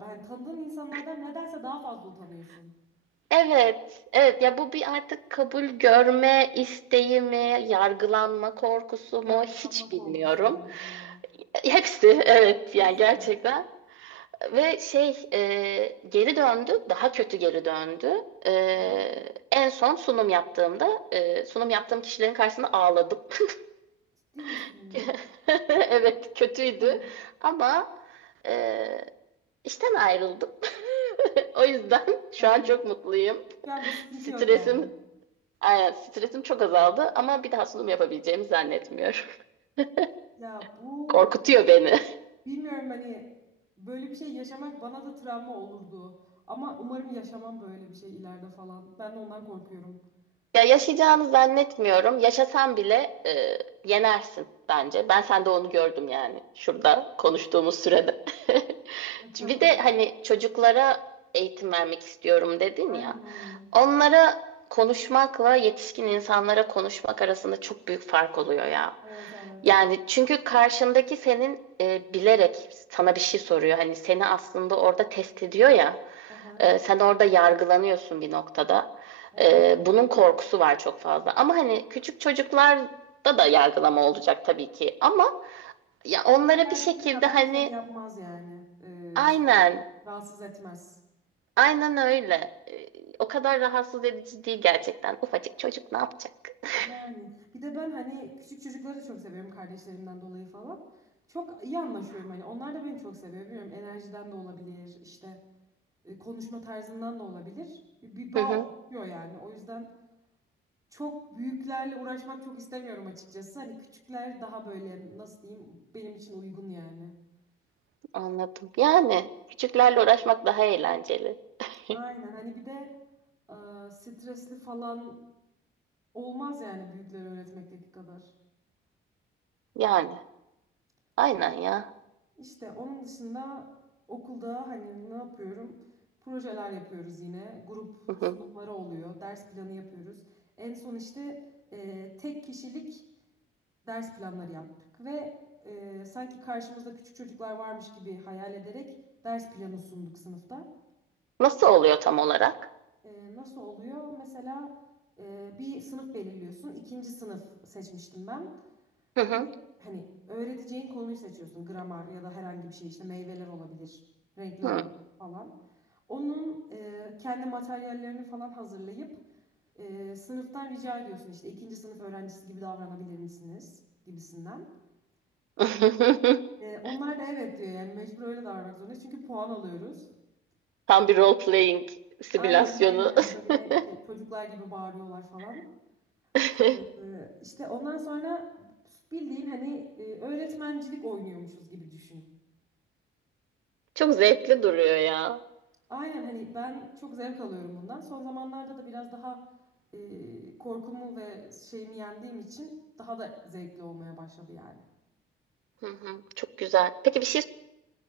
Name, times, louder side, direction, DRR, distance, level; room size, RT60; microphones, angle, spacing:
voice 1, 0.0-2.7 9.2-11.2 12.8-13.3 18.7-19.0 24.3-25.1 26.8-27.0 32.4-32.7 33.7-34.9 40.4-41.2 42.5-43.2 43.8-46.1 46.5-50.0 59.2-59.6 62.9-63.7 69.0-69.6 76.3-76.7 79.3-79.6 86.4-89.3 90.0-90.9 96.8-100.8 101.3-105.4 106.0-108.6 108.9-109.9 110.9-117.1 121.9-122.9 123.5-125.2 126.1-128.3 132.4-133.7 134.1-135.7 136.3-137.9 138.3-140.2 140.6-141.4 141.7-143.0 143.8-144.7 145.0-145.3 145.6-148.9 149.2-150.7 153.0-154.7 155.2-158.5 159.3-159.4 159.8-164.0 164.4-164.9 165.2-165.5 166.1-169.1 169.8-173.7 174.1-174.7 176.6-180.1 182.4-185.6 186.7-188.7 189.1-192.2 195.9-199.4 199.9-204.8, right 1 dB, 15° right, 1 dB, 5.7 m, -40 dB
voice 2, 3.3-3.8 4.1-11.2 11.5-13.6 14.0-23.6 24.5-24.7 24.9-27.0 27.4-27.9 28.4-29.0 29.6-33.4 33.8-34.0 34.4-34.9 35.6-39.4 39.8-40.1 41.1-42.1 50.5-61.0 61.3-64.4 64.7-72.6 72.9-82.9 83.2-85.7 86.0-87.7 89.2-89.8 91.6-92.9 93.2-96.9 108.4-108.6 118.1-118.5 118.8-119.3 119.6-122.0 129.8-130.2 131.2-131.9 138.2-138.4 151.4-152.6 159.2-159.5 164.6-164.8 175.6-176.4 180.9-181.8 182.2-183.8 186.3-186.8 194.0-195.4 205.8-207.5, right 13 dB, 85° right, 17 dB, 0.9 m, -23 dB
20.0 x 16.5 x 8.8 m, 0.89 s
cardioid pair, 90°, 20 cm